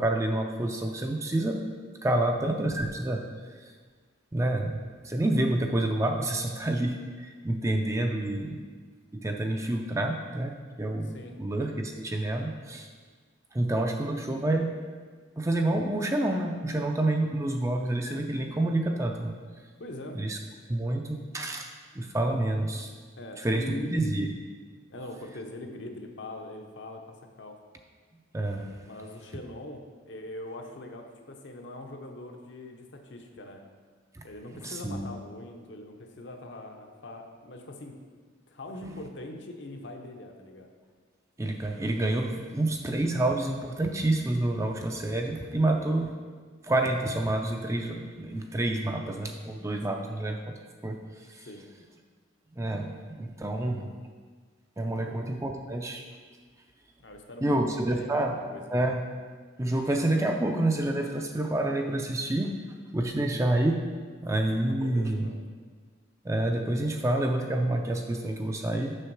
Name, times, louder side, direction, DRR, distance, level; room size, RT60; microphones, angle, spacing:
voice 1, 0.0-1.6 2.0-3.2 3.6-3.7 4.3-4.8 5.0-8.6 9.1-12.9 13.5-14.8 15.4-19.3 20.1-20.4 20.7-22.9 23.4-24.3 28.3-28.7 34.1-35.1 41.4-46.1 46.6-50.6 50.8-51.5 52.5-53.9 54.8-56.0 57.4-58.3 58.7-59.0 59.6-62.5 62.9-63.8 64.2-65.3 66.2-69.0, right 1 dB, 15° right, 3 dB, 0.4 m, -28 dB
voice 2, 19.8-20.2 23.2-24.3 24.9-27.6 28.8-33.6 34.2-38.0 38.5-40.7 42.3-42.4 45.6-46.0 49.9-50.0 51.5-51.6 53.5-53.8 54.8-55.1 57.0-58.6 64.6-65.4, left 1 dB, 60° left, 3 dB, 0.8 m, -42 dB
6.6 x 6.2 x 4.7 m, 1.5 s
head